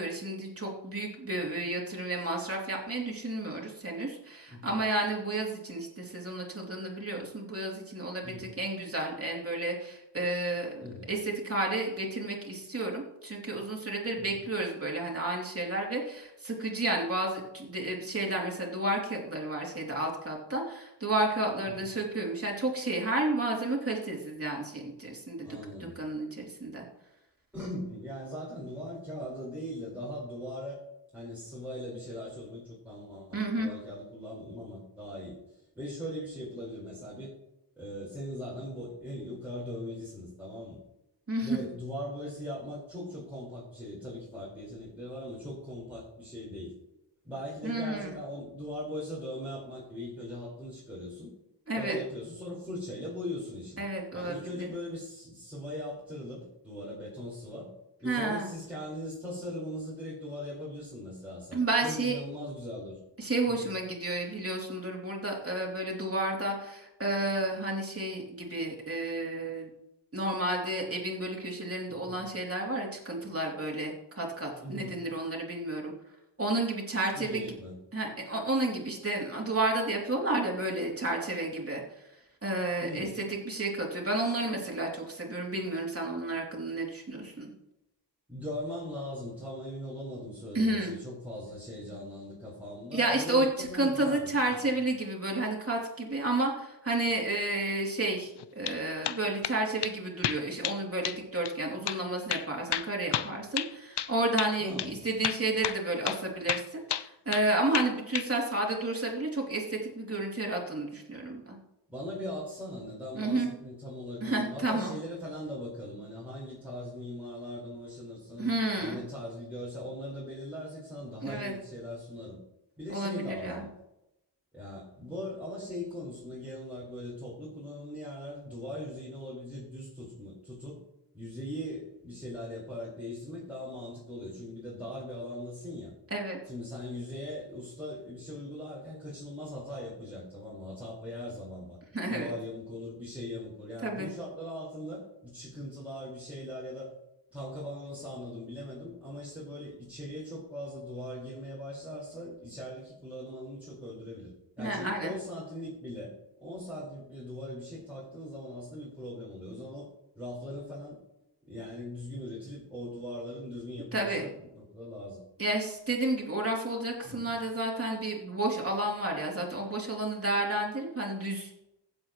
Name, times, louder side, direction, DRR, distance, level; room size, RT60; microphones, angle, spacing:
voice 1, 0.0-25.5 26.0-26.8 33.3-33.7 41.3-41.6 47.6-48.2 51.7-52.0 53.8-54.7 58.0-58.5 61.5-62.2 63.2-69.7 70.1-75.9 76.4-77.5 77.9-81.8 82.4-87.5 90.5-90.9 92.9-111.6 113.1-113.5 114.2-115.0 118.4-119.0 121.2-121.5 122.9-123.7 136.1-136.4 141.9-142.3 143.8-144.1 154.6-155.1 163.9-164.3 165.4-171.7, right 2 dB, 35° right, -2 dB, 3.1 m, -31 dB
voice 2, 10.8-11.1 14.3-14.4 21.7-21.8 25.4-26.0 27.5-30.8 31.1-35.4 35.7-37.3 37.8-40.8 41.4-46.7 47.2-51.3 51.7-53.8 54.1-57.7 58.0-63.0 63.5-63.7 71.9-72.2 74.6-75.0 77.1-77.8 82.8-83.1 88.3-94.7 104.6-105.0 111.9-118.5 118.8-122.4 122.8-123.7 124.5-130.8 131.1-135.9 136.5-141.8 142.1-146.9 147.3-154.3 154.6-156.1 156.4-159.9 160.1-161.0 161.5-165.2 167.0-167.2, left 1 dB, 5° right, -9 dB, 4.7 m, -40 dB
sound 1, 98.4-98.8 99.0-99.6 99.8-99.9 100.2-100.8 101.0-101.2 101.5-101.6 101.9-102.0 102.3-104.1 104.4-104.5 104.8-104.9 105.2-105.8 106.1-106.2 106.5-107.5 107.7-108.3, left 10 dB, 75° left, 0.6 m, -31 dB
15.5 x 8.0 x 3.1 m, 0.86 s
wide cardioid pair, 100°, 42 cm